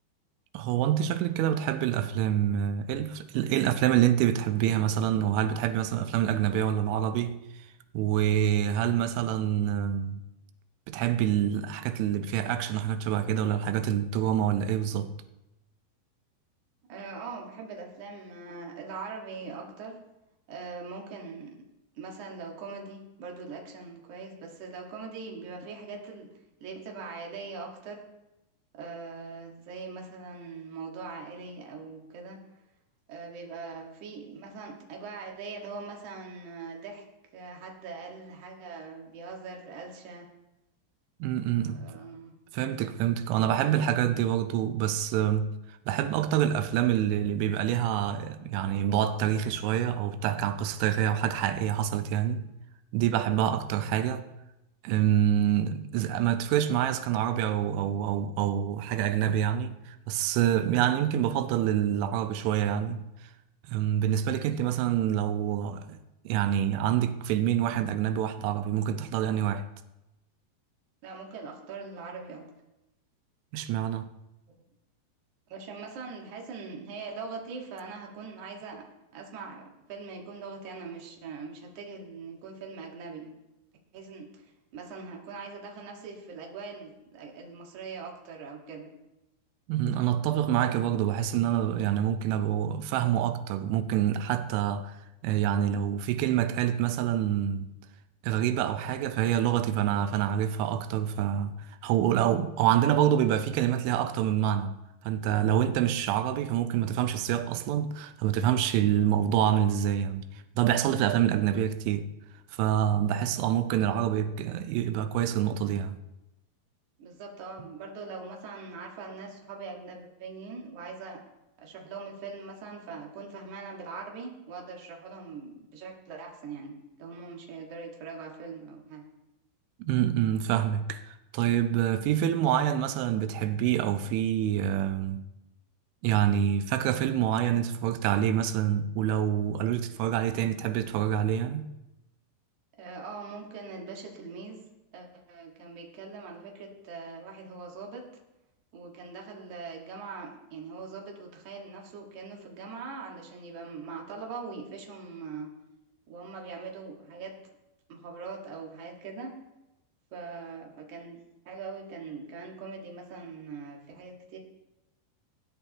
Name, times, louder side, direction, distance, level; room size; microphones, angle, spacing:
voice 1, 0.5-7.4 7.9-10.2 10.9-15.1 41.2-41.8 42.5-45.5 45.9-52.5 52.9-54.2 54.8-63.1 63.7-66.0 66.3-69.7 73.5-74.1 89.7-95.0 95.2-97.7 98.2-104.8 105.0-110.3 110.6-112.1 112.5-116.0 129.8-135.2 136.0-141.7, right 10 dB, 90° right, 3.0 m, -26 dB
voice 2, 16.9-19.9 20.5-21.6 21.9-26.3 26.6-28.0 28.7-32.4 33.1-37.0 37.3-40.3 41.7-42.3 71.0-72.4 75.5-78.8 79.1-79.6 79.9-83.3 83.9-88.9 113.2-113.4 117.0-121.2 121.6-129.0 142.8-144.6 144.9-148.0 148.7-155.5 156.1-157.3 157.9-159.3 160.1-161.2 161.5-164.4, right 4 dB, 55° right, 2.6 m, -41 dB
20.0 x 10.5 x 3.0 m
omnidirectional pair, 5.2 m